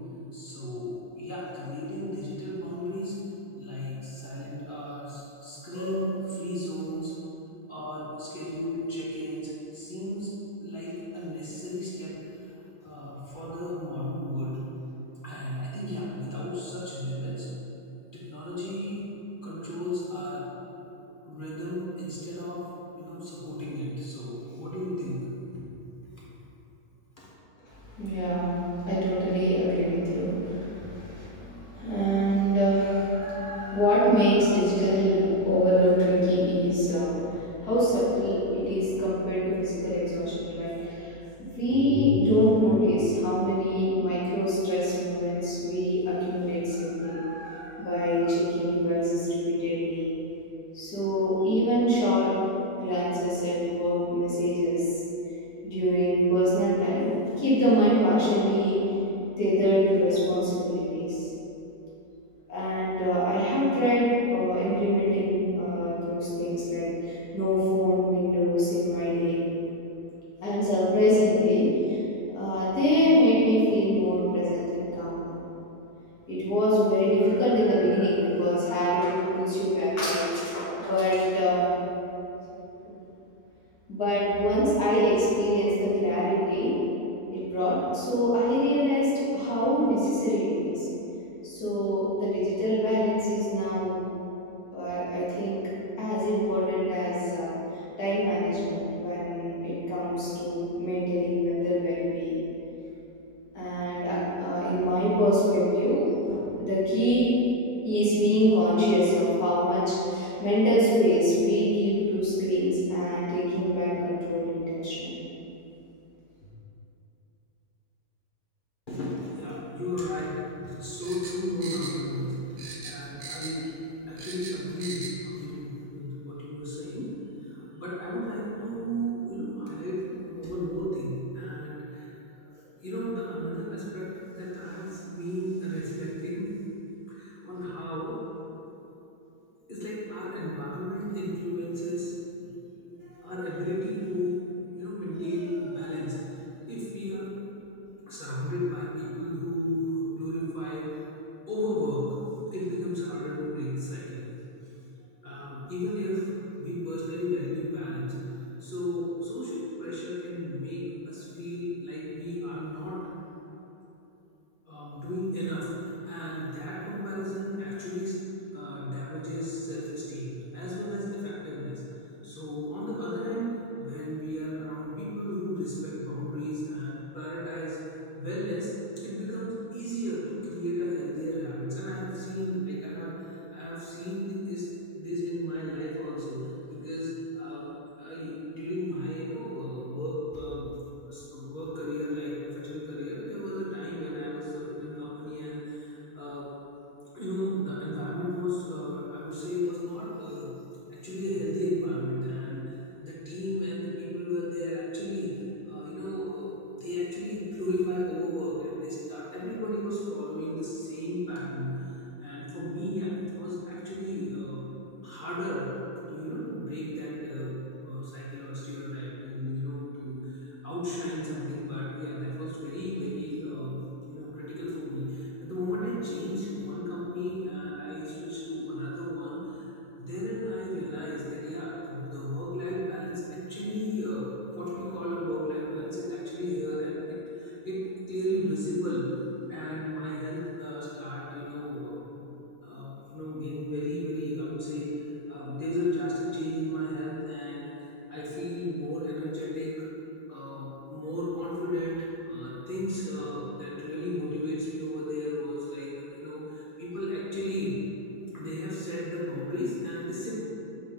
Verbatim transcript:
So, yeah, creating digital boundaries like silent hours, screen free zones, or scheduled check ins seems like a necessary step uh, for the modern world. And I think, yeah, without such limits, technology controls our rhythm instead of, you know, supporting it. So, what do you think? Yeah, I totally agree with you. And uh, what makes digital overload tricky is uh, how subtle it is compared to physical exhaustion, right? We don't notice how many micro stress moments we accumulate simply by checking devices repeatedly. So, even short glances at work messages during personal time keep the mind partially tethered to responsibilities. And uh, I have tried uh, implementing uh, those things like no phone windows in my day, and surprisingly, uh, they made me feel more present and calm now. It was very difficult in the beginning because habit pulls you back, right? But uh, but once I experienced the clarity it brought, so I realized how necessary it is. So the digital balance is now, uh, I think, as important as uh, time management when it comes to maintaining mental well-being. And uh, uh, in my perspective, the key is being conscious of how much mental space we give to screens and taking back control intentionally. Yeah, you're right. That's so true, no doubt in it. And I actually agree, I mean, with what you were saying. But I would like to, you know, highlight uh, one more thing. And, you know, the another aspect that I've been reflecting on how it's like our environment influences our ability to, you know, maintain balance. If we are surrounded by people who glorify overwork, it becomes harder to break the cycle, um, even if we personally value balance. So social pressure can make us feel like we are not um, doing enough, and that comparison actually uh, damages self-esteem as well as effectiveness. So on the other hand, when we are around people who respect boundaries and prioritize wellness, it becomes easier to create a healthier habits. And i have seen like i have i have seen th- is this in my life also, because uh, I, during my, you know, uh, work um, s- work career, like professional career, there was a time when I was uh, in a company, and uh, you know, the environment was, uh, I would say, was not uh, actually a healthy environment. And the team and the people were there actually, uh, you know uh, they actually glorify overwork, and they start everybody was following the same pattern. And for me, yeah, it was actually uh, harder to, you know, to break that uh, uh, cycle or stereotype, to, you know, to outshine something. But yeah, that was very very uh, you know, critical for me. But the moment I changed one company and I switched to another one, therein I realized that yeah, the work life balance actually, uh, what we call a work life balance is actually here, and it it clearly visible. And my health uh, start, you know, uh, uh, you know, getting very very, I would say, um, there's a drastic change in my health, and I feel more energetic, uh, more confident. Uh, things uh, that really motivates me over there was like, you know, people actually, they have set the boundaries and they sit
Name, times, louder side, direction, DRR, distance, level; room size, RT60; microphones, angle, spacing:
voice 1, 0.3-3.2 3.5-7.1 7.7-10.3 10.6-12.5 12.8-14.6 15.2-17.5 18.1-19.0 19.4-20.5 21.2-22.7 22.9-25.6 27.2-27.3 118.9-123.7 124.1-127.1 127.4-132.1 132.4-136.6 137.1-138.2 139.7-142.1 142.4-142.5 142.8-147.3 147.6-147.7 148.1-151.0 151.5-152.2 152.5-154.2 155.2-163.1 164.7-168.2 168.5-171.8 172.2-177.8 178.1-184.7 185.0-187.1 187.3-190.7 191.1-196.5 197.1-200.5 200.9-214.7 215.0-215.7 216.1-223.8 224.1-239.1 239.5-242.3 242.6-249.8 250.3-257.7 258.3-260.3, left 1 dB, 40° left, -7 dB, 1.1 m, -34 dB
voice 2, 27.9-28.6 28.9-41.1 41.4-50.1 50.7-52.3 52.8-54.8 55.6-57.1 57.4-58.8 59.4-61.3 62.5-69.4 70.4-72.0 72.3-75.3 76.3-81.6 82.8-82.9 83.9-86.7 87.3-90.9 91.4-94.0 94.7-95.6 96.0-97.5 98.0-102.4 103.5-107.3 107.8-115.2, equal, 90° left, -9 dB, 2.2 m, -25 dB
sound 1, 121.0-122.3 122.6-123.7 124.0-125.2 125.5-125.6, right 4 dB, 70° right, 1.0 m, -40 dB
8.0 x 3.4 x 3.7 m, 3.0 s
omnidirectional pair, 1.6 m